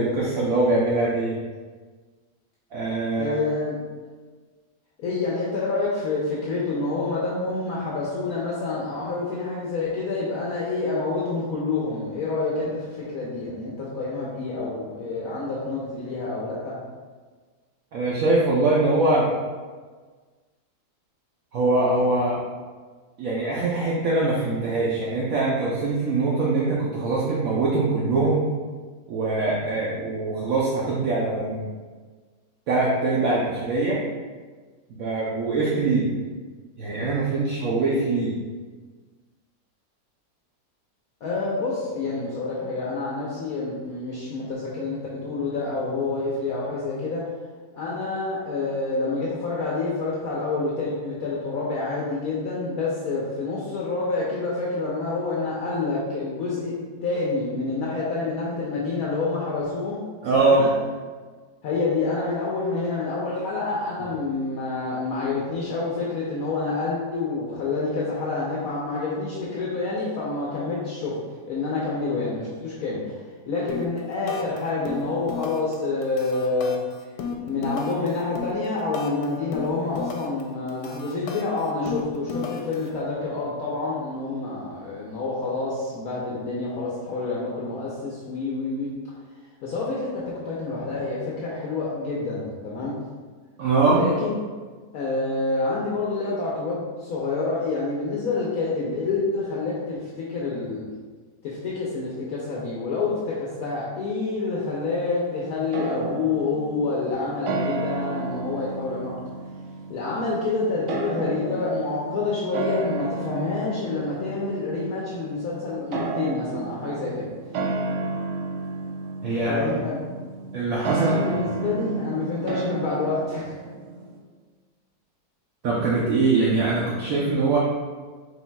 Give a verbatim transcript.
القصة اللي هو بيعملها دي. آه. ايه يعني انت ايه رأيك في فكرته ان هو ما دام هم حبسونا مثلا او عملوا فينا حاجة زي كده يبقى انا ايه اموتهم كلهم؟ ايه رأيك انت في الفكرة دي؟ يعني انت تقيمها بايه او إيه عندك نقد ليها او لا؟ انا شايف والله ان هو هو هو يعني اخر حته انا ما فهمتهاش. يعني انت انت وصلت للنقطه ان انت كنت خلاص بتموتهم كلهم و... آه، وخلاص هتقضي على تلات ارباع البشريه. ب... وقفت ليه؟ يعني انا ما فهمتش هو وقف ليه. أه بص، يعني بص اقول لك حاجة، انا عن نفسي م- مش متذكر اللي انت بتقوله ده او هو وقف لي او حاجة زي كده. انا أه لما جيت اتفرج عليه اتفرجت على الاول والتاني والتالت والرابع عادي جدا، بس في نص الرابع كده فاكر لما هو نقل لك الجزء التاني من الناحية التانية من ناحية المدينة اللي هم حبسوهم، صح اه. كده؟ هي دي انا من اول هنا من اول حلقة انا ما ما عجبتنيش قوي فكرة ان هو نقل لي وخلى لي كذا حلقة هناك، ما ما عجبتنيش فكرته يعني، فما كملتش شغل ان انا اكمله يعني، ما شفتوش كامل. لكن من اخر حاجة ان هو خلاص آه، من عندهم من الناحية التانية او من المدينة اللي هم اصلا آه، محبوسين فيها، اه انا شفته وشفت الفيلم بتاع دارك الارض طبعا، ان هم ان هو خلاص بهدل الدنيا وخلاص اتحول للعمود المؤسس وي وي وي. بس هو فكرة اتاك اون تايتن لوحدها هي فكرة حلوة جدا، تمام. اه. ولكن آه عندي برضو ليها تعقيبات صغيرة. يعني بالنسبة للكاتب ايه اللي خلاك تفتكر ال... تفتكس الافتكاسة دي؟ ولو افتكستها ايه اللي خلاك تخلي ابوه هو اللي عمل كده ان هو يتحول لما اللي عمل كده؟ تركيبة غريبة معقدة شوية ما تفهمهاش الا لما تعمل ريماتش للمسلسل مرتين مثلا او حاجة زي كده. هي فاهم؟ اللي انا حصل. بالنسبة لي انا ما فهمتهاش غير بعد وقت. طب كانت ايه؟ يعني انا كنت شايف ان هو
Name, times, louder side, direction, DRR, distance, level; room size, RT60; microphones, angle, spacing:
voice 1, 0.0-1.4 2.7-3.3 17.9-19.3 21.5-22.4 23.2-28.4 29.1-31.6 32.7-34.0 34.9-36.1 36.8-38.3 60.2-60.6 93.6-94.0 119.2-119.8 120.5-121.1 125.6-127.6, right 3 dB, 65° right, -5 dB, 1.0 m, -23 dB
voice 2, 3.2-3.8 5.0-16.8 41.2-47.2 47.7-56.7 57.0-60.0 60.3-60.7 61.6-71.1 71.5-73.2 73.5-76.7 77.5-88.9 89.6-92.9 93.9-94.4 94.9-100.9 101.4-109.1 109.9-117.3 119.5-120.1 121.0-123.6, left 3 dB, 65° left, -5 dB, 1.1 m, -28 dB
sound 1, 73.7-74.0 74.3-74.6 74.9-75.7 76.0-79.2 79.5-80.4 80.7-82.9, left 5 dB, 85° left, 1.2 m, -33 dB
sound 2, 105.7-124.2, right 3 dB, 85° right, 1.2 m, -32 dB
5.9 x 3.9 x 2.2 m, 1.5 s
omnidirectional pair, 1.8 m